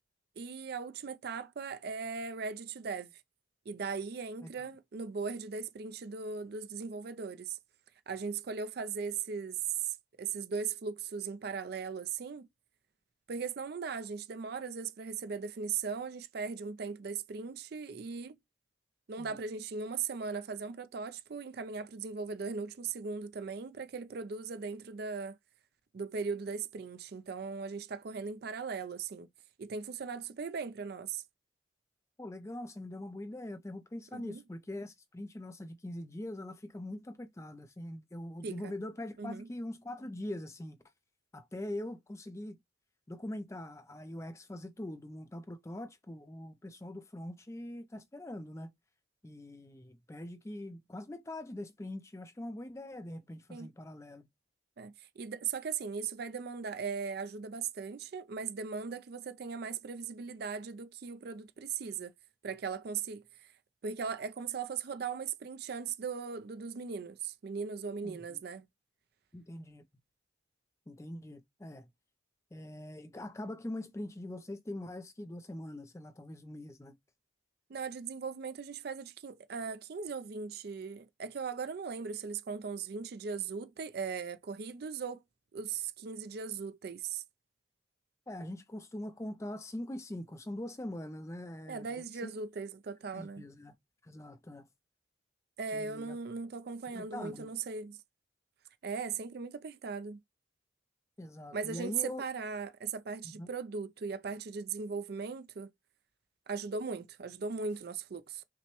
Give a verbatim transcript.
E a última etapa é Ready to Dev. E daí entra no board da sprint do, dos desenvolvedores. A gente escolheu fazer esses, esses dois fluxos em paralelo, assim, porque senão não dá. A gente demora, às vezes, para receber a definição, a gente perde um tempo da sprint e não dá pra gente, em uma semana, fazer um protótipo, encaminhar para o desenvolvedor no último segundo também, para que ele produza dentro da, do período da sprint. Então, a gente está correndo em paralelo, assim. E tem funcionado super bem para nós. Pô, legal, você me deu uma boa ideia, até vou pensar Uhum. nisso, porque essa sprint nossa de quinze dias, ela fica muito apertada, assim, eu, o Fica. desenvolvedor perde quase Uhum. que uns quatro dias, assim, até eu conseguir documentar a U X, fazer tudo, montar o protótipo, o pessoal do front tá esperando, né? E perde que quase metade da sprint, eu acho que é uma boa ideia, de repente, fazer em Sim. paralelo. É. E, da- só que assim, isso vai demandar, é, ajuda bastante, mas demanda que você tenha mais previsibilidade do que o produto precisa, para que ela consiga. Porque ela, é como se ela fosse rodar uma sprint antes do, do- dos meninos, meninos ou meninas, Uhum. né? Entendi, entendi, é. É, e acaba que uma sprint de vocês tem mais que duas semanas, sei lá, talvez um mês, né? Não, a de desenvolvimento a gente faz a de quin- ah, quinze ou vinte. É que eu agora não lembro se eles contam os vinte dias úteis, é, corridos ou os quinze dias úteis. É, a gente costuma contar cinco e cinco, são duas semanas, É, né? É, dez dias cinco úteis no total, né? dias, né? Exato, é. É, eu E não, não tô acompanhando muito, eu apertado, não sei. É, é sempre muito apertado. Mas exato. a E gente aí eu, separar essa parte de produto e a parte de desenvolvimento ajudou muito, ajudou muito o nosso fluxo.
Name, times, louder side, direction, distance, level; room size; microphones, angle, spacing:
voice 1, 0.4-3.1 3.7-7.6 8.1-9.6 9.9-12.5 13.3-18.4 19.1-25.4 25.9-29.3 29.6-31.2 34.1-34.4 38.4-38.7 39.2-39.5 53.5-53.7 54.8-62.1 62.4-63.5 63.8-68.7 77.7-85.2 85.5-87.2 91.7-93.4 95.6-98.0 98.8-100.2 101.5-105.7 106.5-108.4, right 5 dB, 50° right, 0.4 m, -38 dB
voice 2, 4.4-4.7 19.2-19.4 32.2-40.8 41.3-42.6 43.1-48.7 49.2-54.3 68.0-68.4 69.3-69.8 70.9-71.9 72.5-76.9 88.3-92.4 93.1-93.7 94.0-94.7 95.7-96.2 96.9-97.5 101.2-102.2 103.2-103.5, left 1 dB, 15° left, 0.4 m, -43 dB
5.8 x 2.1 x 3.0 m
head